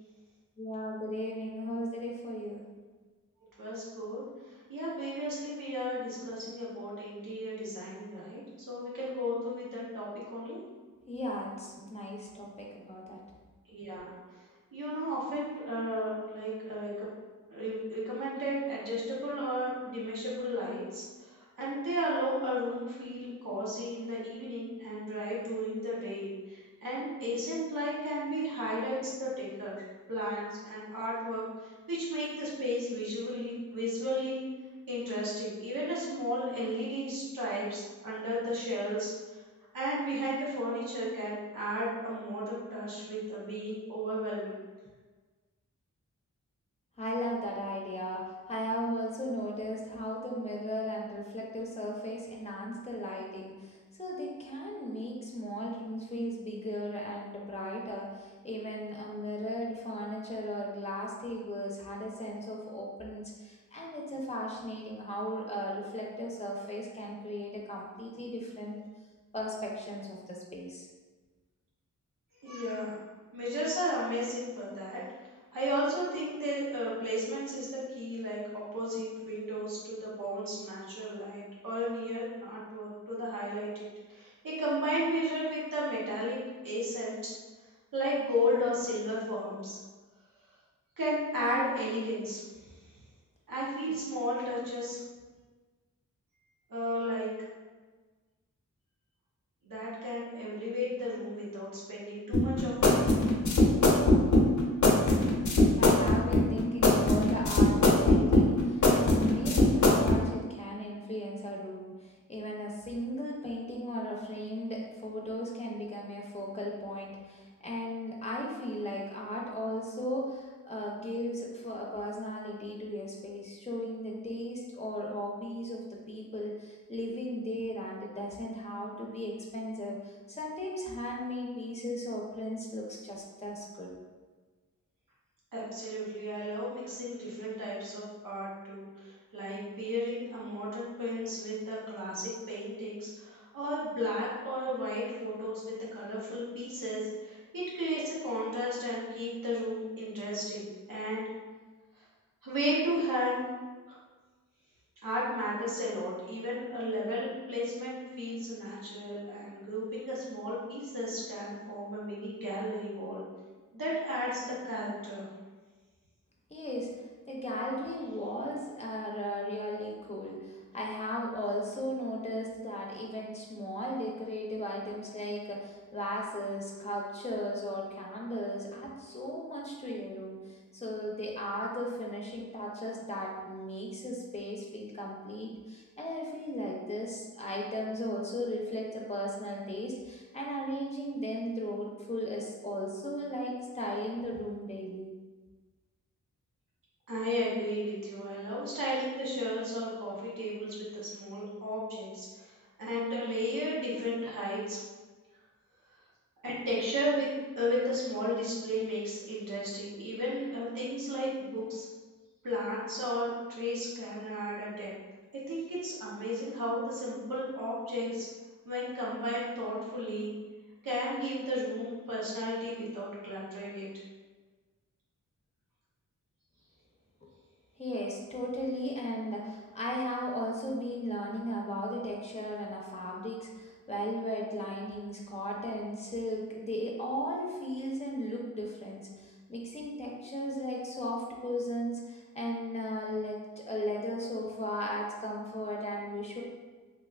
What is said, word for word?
Yeah, good evening. How was the day for you? It was good. Yeah, previously we are discussing about interior designing, right? So we can go through with that topic only. Yeah, it's nice topic about that. Yeah, you know, often uh, like uh, recom- re- recommended adjustable or dimmable lights, and they allow a room feel cozy in the evening and bright during the day. And accent light can be highlights the decor, plants, and artwork, which make the space visually visually interesting. Even a small L E D stripes under the shelves and behind the furniture can add a modern touch with a being overwhelming. I love that idea. I have also noticed how the mirror and reflective surface enhance the lighting, so they can make small rooms feel bigger and brighter. Even a mirrored furniture or glass tables had a sense of openness, and it's a fascinating how a reflective surface can create a completely different perspectives of the space. Yeah, measures are amazing for that. I also think their uh, placements is the key, like opposite windows to the bounce natural light or near an artwork to the highlight it. A combined mirror with the metallic accents like gold or silver forms can add elegance. I feel small touches uh, like that can elevate the room without spending too much of money. I have been thinking about the art lately and maybe how much it can influence a room. Even a single painting or a framed photos can become a focal point. And I feel like art also uh, gives for a personality to a space, showing the taste or hobbies of the people living there, and it doesn't have to be expensive. Sometimes handmade pieces or prints looks just as good. Absolutely. I love mixing different types of art too, like pairing a modern prints with the classic paintings or black or white photos with the colorful pieces. It creates a contrast and keep the room interesting. And way to hang art matters a lot. Even a level placement feels natural and grouping a small pieces can form a mini gallery wall that adds the character. Yes, the gallery walls are uh, really cool. I have also noticed that even small decorative items like uh, vases, sculptures, or candles add so much to a room. So they are the finishing touches that makes a space feel complete. And I feel like this items also reflects a personal taste, and arranging them thoughtful is also like styling the room daily. I agree with you. I love styling the shelves or coffee tables with the small objects and uh, layer different heights and texture with uh, with a small display makes interesting. Even uh, things like books, plants or trees can add a depth. I think it's amazing how the simple objects when combined thoughtfully can give the room personality without cluttering it. Yes, totally. And I have also been learning about the texture and the fabrics, velvet linings, cotton, silk. They all feels and look different. Mixing textures like soft cushions and uh, let, a leather sofa adds comfort and visual.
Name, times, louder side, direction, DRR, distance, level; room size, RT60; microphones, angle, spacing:
voice 1, 0.6-2.6 11.1-13.2 47.0-68.8 69.3-70.9 91.4-91.7 93.9-94.0 105.7-133.9 166.5-166.9 167.3-195.1 227.8-246.4, equal, 20° left, -2 dB, 0.7 m, -36 dB
voice 2, 3.6-8.4 8.7-10.6 13.7-14.1 14.7-17.1 17.5-29.8 30.1-34.4 34.9-39.4 39.7-44.6 72.4-73.0 73.3-75.0 75.5-86.4 86.6-87.3 87.9-89.8 91.0-92.7 93.5-95.0 96.7-97.3 99.6-103.1 135.5-151.2 152.4-153.4 153.9-154.0 155.0-163.2 163.7-165.3 197.1-204.8 206.4-207.3 207.6-211.9 212.4-214.9 215.3-218.3 218.6-220.3 220.8-224.0, equal, 90° right, -6 dB, 0.9 m, -34 dB
sound 1, 102.3-110.2, left 2 dB, 60° left, 0.6 m, -22 dB
3.3 x 3.0 x 2.4 m, 1.3 s
wide cardioid pair, 80°, 32 cm